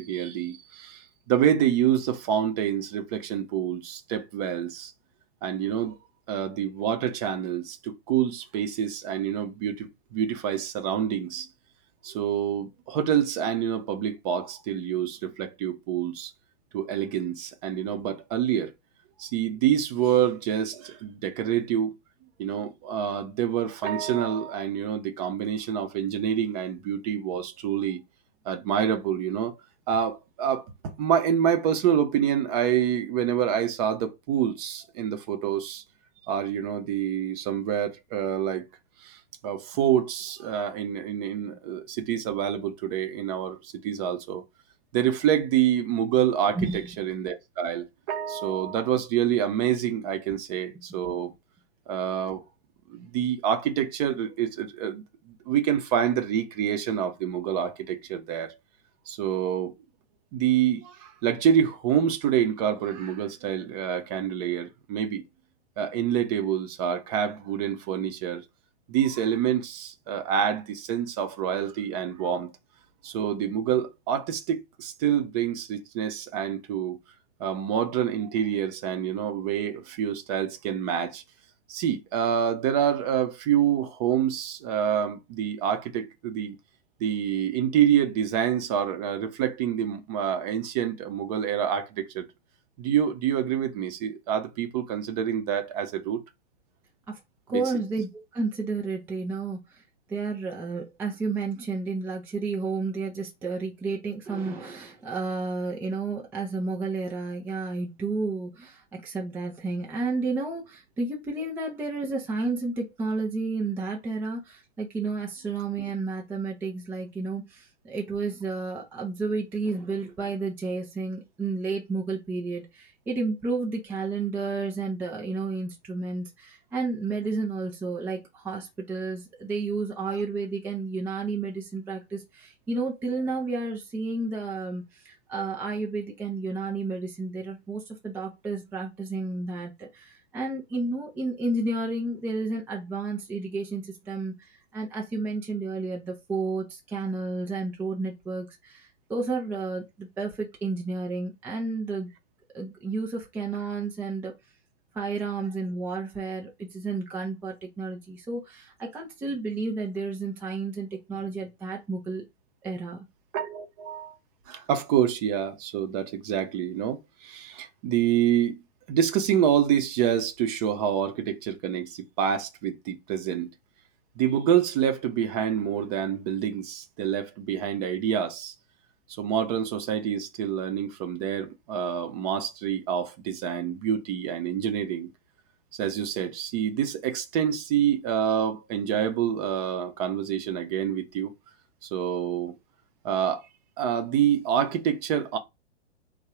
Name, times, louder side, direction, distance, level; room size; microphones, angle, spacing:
voice 1, 0.0-4.9 5.4-6.0 6.3-11.5 12.0-16.3 16.7-18.7 19.2-21.9 22.4-28.0 28.4-29.6 29.9-35.8 36.2-38.7 39.0-44.4 44.9-51.3 51.9-52.4 52.9-58.6 59.1-59.7 60.3-65.2 65.8-68.4 68.9-72.5 73.0-77.0 77.4-81.2 81.7-86.6 87.0-92.3 92.8-96.2 97.5-97.6 163.3-164.1 164.5-168.6 168.9-173.5 174.2-178.5 179.2-185.1 185.7-191.3 191.8-192.5 193.0-193.5 193.8-195.4, right 9 dB, 35° right, 0.8 m, -27 dB
voice 2, 97.5-99.8 100.1-152.1 152.5-154.3 154.9-162.2 162.6-163.1, right 3 dB, 5° right, 0.4 m, -31 dB
3.6 x 2.4 x 4.3 m
figure-of-eight pair, 115°, 35 cm